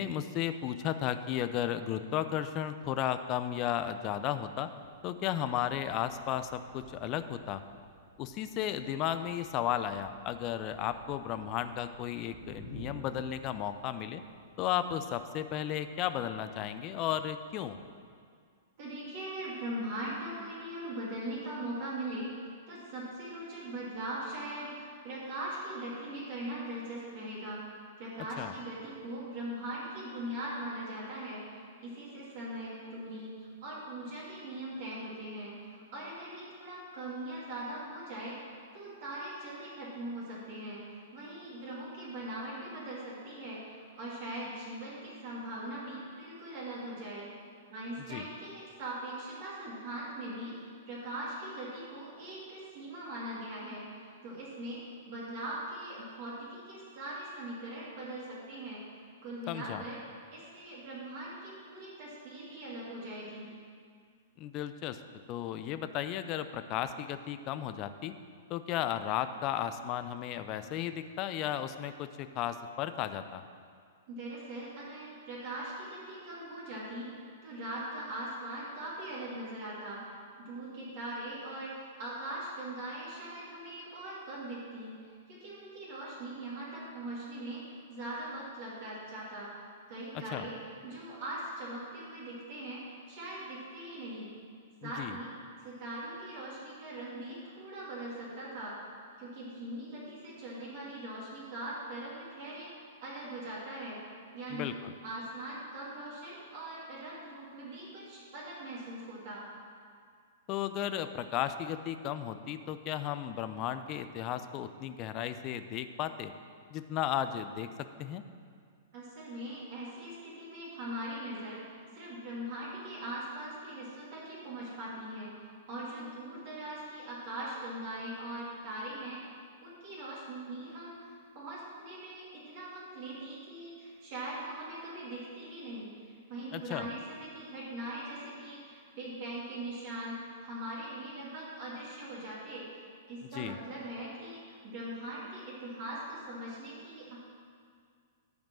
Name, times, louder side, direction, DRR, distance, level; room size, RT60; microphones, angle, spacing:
voice 1, 0.0-4.7 5.0-7.6 8.2-14.2 14.6-17.8 28.4-28.5 48.1-48.2 59.5-59.8 64.4-65.0 65.3-68.1 68.5-73.4 90.3-90.5 94.8-95.2 104.5-104.9 110.5-116.3 116.7-117.7 118.0-118.2 136.5-136.9 143.3-143.6, left 11 dB, 35° left, 10 dB, 0.5 m, -34 dB
sound 1, 4.8-17.9, right 1 dB, 25° right, 2.8 m, -54 dB
voice 2, 18.8-22.3 22.7-27.6 28.0-33.3 33.6-38.4 38.7-40.8 41.1-47.3 47.7-58.8 59.2-60.0 60.3-63.5 74.1-77.1 77.4-80.0 80.4-89.5 89.9-90.5 90.8-94.3 94.8-95.3 95.6-98.9 99.2-102.7 103.0-104.0 104.3-104.7 105.0-109.4 118.9-121.6 121.9-129.2 129.6-142.7 143.1-147.2, right 1 dB, 50° right, -6 dB, 2.7 m, -41 dB
12.0 x 5.2 x 6.3 m, 2.1 s
figure-of-eight pair, 110°, 0 cm